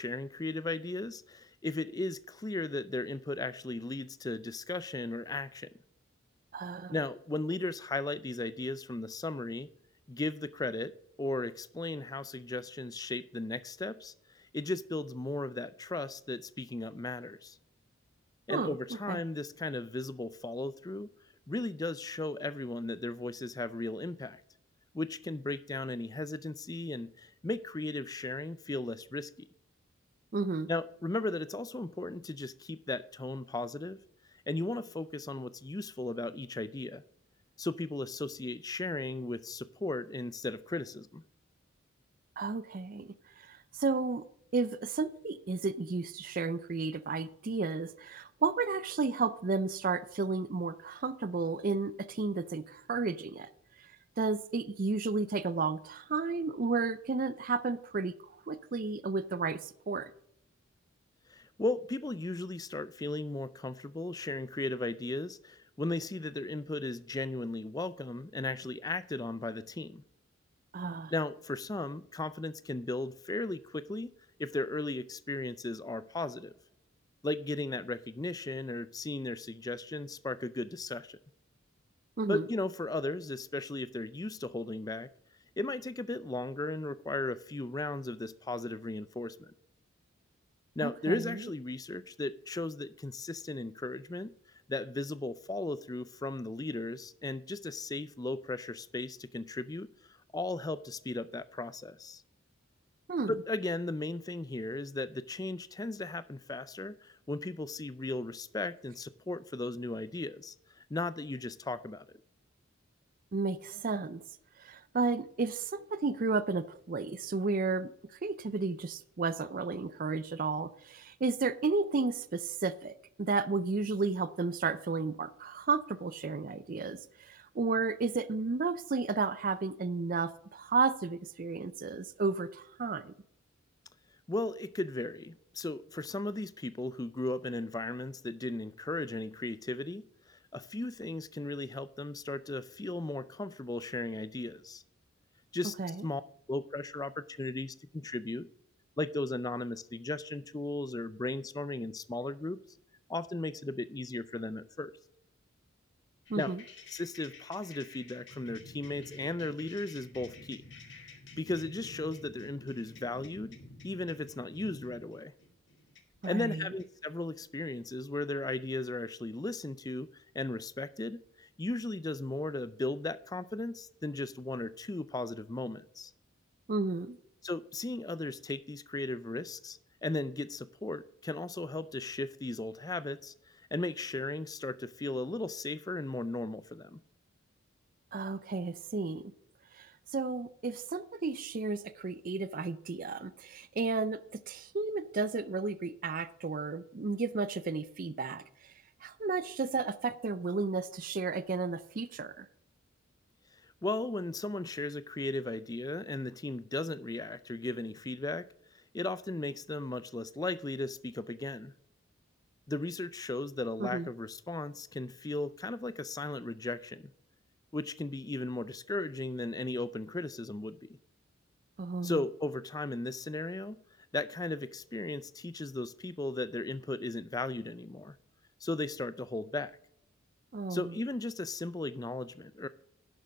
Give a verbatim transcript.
sharing creative ideas if it is clear that their input actually leads to discussion or action. Oh, Now, when leaders highlight these ideas from the summary, give the credit, or explain how suggestions shape the next steps, it just builds more of that trust that speaking up matters. And huh, over okay. time, this kind of visible follow through really does show everyone that their voices have real impact, which can break down any hesitancy and make creative sharing feel less risky. Mm-hmm. Now, remember that it's also important to just keep that tone positive, and you want to focus on what's useful about each idea, so people associate sharing with support instead of criticism. Okay. So, if somebody isn't used to sharing creative ideas, what would actually help them start feeling more comfortable in a team that's encouraging it? Does it usually take a long time, or can it happen pretty quickly with the right support? Well, people usually start feeling more comfortable sharing creative ideas when they see that their input is genuinely welcome and actually acted on by the team. Uh, Now, for some, confidence can build fairly quickly if their early experiences are positive, like getting that recognition or seeing their suggestions spark a good discussion. But, you mhm. know, for others, especially if they're used to holding back, it might take a bit longer and require a few rounds of this positive reinforcement. Now, there is Okay. actually research that shows that consistent encouragement, that visible follow through from the leaders, and just a safe, low pressure space to contribute all help to speed up that process. Hmm. But again, the main thing here is that the change tends to happen faster when people see real respect and support for those new ideas, not that you just talk about it. Makes sense. But if somebody grew up in a place where creativity just wasn't really encouraged at all, is there anything specific that will usually help them start feeling more comfortable sharing ideas? Or is it mostly about having enough positive experiences over time? Well, it could vary. So, for some of these people who grew up in environments that didn't encourage any creativity, a few things can really help them start to feel more comfortable sharing ideas. Just Okay. small, low pressure opportunities to contribute, like those anonymous suggestion tools or brainstorming in smaller groups, often makes it a bit easier for them at first. Now, Hmm. consistent positive feedback from their teammates and their leaders is both key, because it just shows that their input is valued, even if it's not used right away. And then Right. having several experiences where their ideas are actually listened to and respected usually does more to build that confidence than just one or two positive moments. Hmm. So, seeing others take these creative risks and then get support can also help to shift these old habits and make sharing start to feel a little safer and more normal for them. Okay, I see. So, if somebody shares a creative idea and the team doesn't really react or give much of any feedback, how much does that affect their willingness to share again in the future? Well, when someone shares a creative idea and the team doesn't react or give any feedback, it often makes them much less likely to speak up again. The research shows that a lack Hmm. of response can feel kind of like a silent rejection, which can be even more discouraging than any open criticism would be. Oh, So, over time in this scenario, that kind of experience teaches those people that their input isn't valued anymore. So, they start to hold back. So, oh, even just a simple acknowledgement or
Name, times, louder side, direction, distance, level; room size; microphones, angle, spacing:
voice 1, 0.0-5.7 6.9-9.7 10.1-10.9 11.2-17.6 18.5-21.1 21.5-24.4 24.9-29.5 30.7-34.0 34.5-37.0 37.6-41.2 61.3-70.0 71.1-74.1 74.4-76.5 77.2-81.2 82.3-85.1 85.6-89.5 90.8-94.3 94.7-102.2 103.3-112.0 134.3-144.8 145.5-146.2 146.5-148.5 149.0-152.6 153.1-154.9 156.4-156.5 156.9-160.6 161.4-163.6 163.8-165.3 166.3-176.1 177.4-187.0 203.5-208.4 208.7-211.7 212.7-217.1 217.7-220.8 222.0-223.8 224.1-228.2 228.6-229.7 230.7-232.7, left 2 dB, 20° left, 0.4 m, -36 dB
voice 2, 6.5-7.0 18.5-18.8 19.1-19.2 30.3-30.7 42.4-44.2 44.5-53.5 53.8-53.9 54.2-60.1 70.7-71.1 82.2-82.4 90.8-91.4 103.1-103.3 113.3-114.2 114.6-117.9 118.2-133.1 145.8-146.0 156.3-156.6 166.2-166.6 176.7-177.2 188.1-189.2 189.7-198.7 199.0-202.5 213.8-214.1 221.8-222.2 230.5-230.9, right 4 dB, 45° right, 0.5 m, -33 dB
sound 1, 156.3-166.8, left 3 dB, 60° left, 1.9 m, -51 dB
11.0 x 6.7 x 5.2 m
head